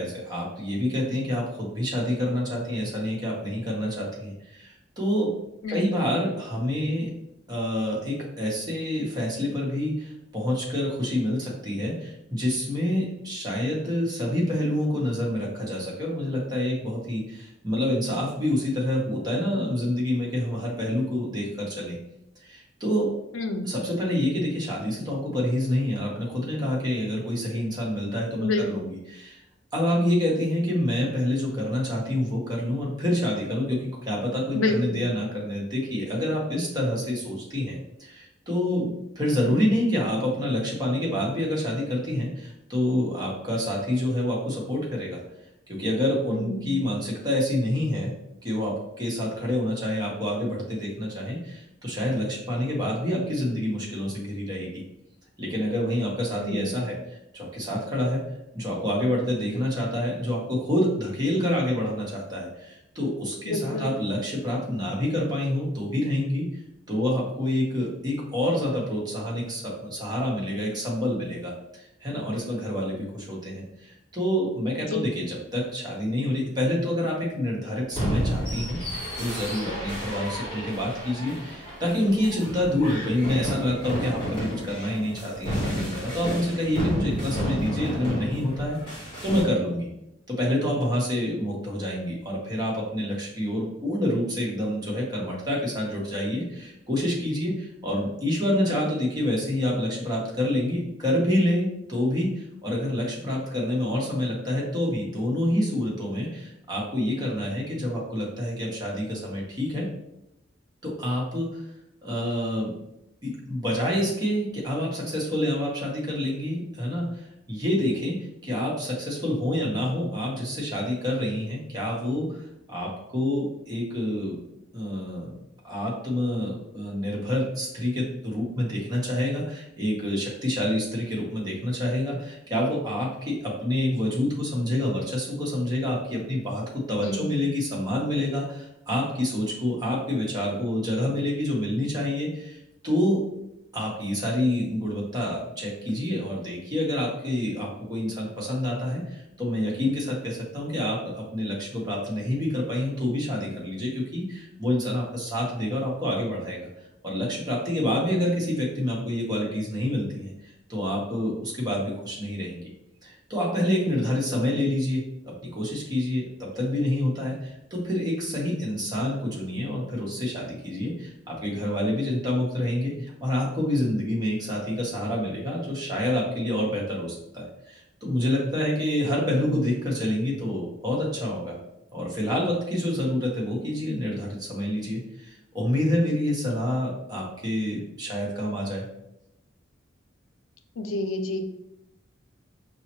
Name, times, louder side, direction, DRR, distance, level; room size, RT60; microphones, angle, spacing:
voice 1, 0.0-5.3 5.7-7.1 7.5-22.0 22.4-23.1 23.6-29.4 29.7-45.2 45.7-48.1 48.4-54.7 55.4-58.2 58.5-66.6 66.9-78.8 79.2-89.9 90.3-109.8 110.8-111.6 112.0-112.7 113.2-118.2 118.4-124.4 124.7-125.3 125.6-142.6 142.8-143.2 143.7-156.7 157.0-162.6 163.0-181.6 181.9-188.8, left 1 dB, 20° right, -3 dB, 0.9 m, -27 dB
voice 2, 23.3-23.7 28.4-28.9 34.5-35.0 39.4-39.6 46.3-46.7 56.4-56.7 63.5-63.9 74.9-75.0 137.0-137.4 190.8-191.4, left 2 dB, 90° left, 6 dB, 0.4 m, -28 dB
sound 1, 77.9-89.4, equal, 25° left, 1.5 m, -31 dB
5.4 x 2.0 x 2.9 m, 0.86 s
head